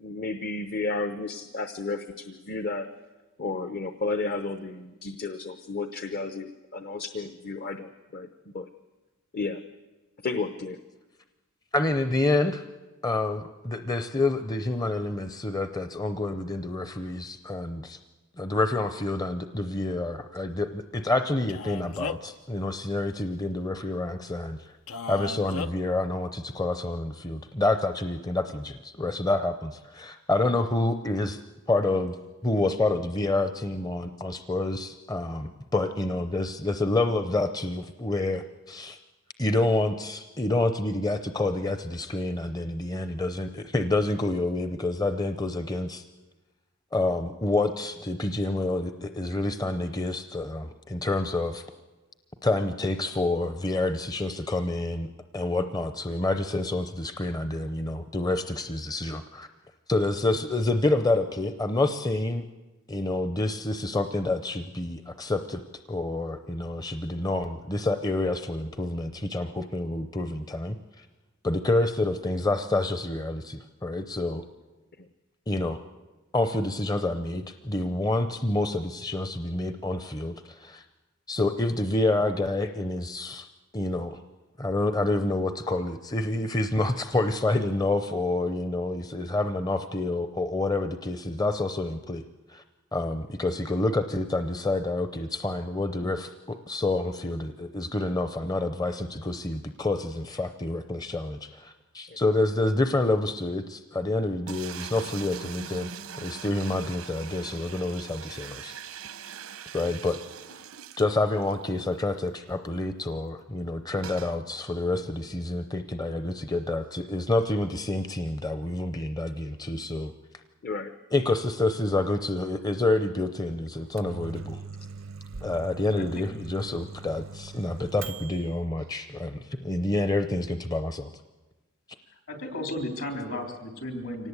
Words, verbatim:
maybe V A R needs to ask the referee to review that, or, you know, Kolade has all the details of what triggers it, an on-screen review. I don't, right? But yeah, I think we're clear. I mean, in the end, um, th there's still the human elements to that that's ongoing within the referees and uh, the referee on field and the V A R. Like the, it's actually a thing about, you know, seniority within the referee ranks and having someone in the V A R and not wanting to call out someone on the field. That's actually a thing. That's legit, right? So that happens. I don't know who is part of who was part of the V A R team on on Spurs, um, but you know, there's there's a level of that too where you don't want you don't want to be the guy to call the guy to the screen, and then in the end it doesn't it doesn't go your way, because that then goes against um, what the P G M L is really standing against uh, in terms of time it takes for V A R decisions to come in and whatnot. So imagine sending someone to the screen and then, you know, the ref sticks to his decision. So there's, there's there's a bit of that at play. I'm not saying, you know, this this is something that should be accepted or, you know, should be the norm. These are areas for improvement, which I'm hoping will improve in time. But the current state of things, that's that's just the reality, right? So, you know, on-field decisions are made. They want most of the decisions to be made on-field. So if the V A R guy in his, you know, I don't, I don't even know what to call it. If if he's not qualified enough, or you know, he's, he's having an off day, or, or whatever the case is, that's also in play. Um, because he could look at it and decide that okay, it's fine. What the ref saw on field is good enough, and not advise him to go see it because it's in fact a reckless challenge. So there's there's different levels to it. At the end of the day, it's not fully automated. It's still human beings that are there, so we're gonna always have these errors, right? But just having one case, I try to extrapolate or, you know, trend that out for the rest of the season, thinking that you're going to get that. It's not even the same team that will even be in that game too. So you're right. Inconsistencies are going to, it's already built in. It's, it's unavoidable. Uh, at the end of the day, we just hope that, you know, better people do your own match. And in the end, everything is going to balance out. I think also the time elapsed between when the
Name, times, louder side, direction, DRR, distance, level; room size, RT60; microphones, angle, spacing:
voice 1, 0.0-2.9 3.4-8.3 8.5-8.7 9.3-9.6 10.2-10.8 102.1-102.2 120.6-120.9, left 3 dB, 45° left, 9 dB, 0.8 m, -32 dB
voice 2, 11.7-12.7 13.0-18.0 18.4-24.7 25.1-31.4 31.7-32.2 32.4-39.0 39.4-46.0 46.9-51.6 52.4-59.5 59.9-62.4 62.9-65.6 65.9-71.0 71.4-74.4 75.5-75.8 76.3-80.8 81.3-83.5 83.7-84.2 84.6-92.6 92.9-105.9 106.2-108.7 109.7-110.2 111.0-120.1 121.1-124.6 125.4-131.1, left 2 dB, 20° left, 9 dB, 0.6 m, -28 dB
Male speech man speaking, 21.5-22.4 24.9-25.7, left 4 dB, 85° left, 0.8 m, -35 dB
sound 1, 104.5-111.6 112.0-112.1 112.3-112.4 114.0-114.4, right 7 dB, 85° right, 1.0 m, -41 dB
Microwave oven, 123.7-128.5, right 5 dB, 70° right, 0.7 m, -42 dB
voice 3, 126.0-126.3 132.1-134.3, left 1 dB, 65° left, 4 dB, 3.6 m, -35 dB
25.0 x 18.0 x 8.2 m, 1.2 s
head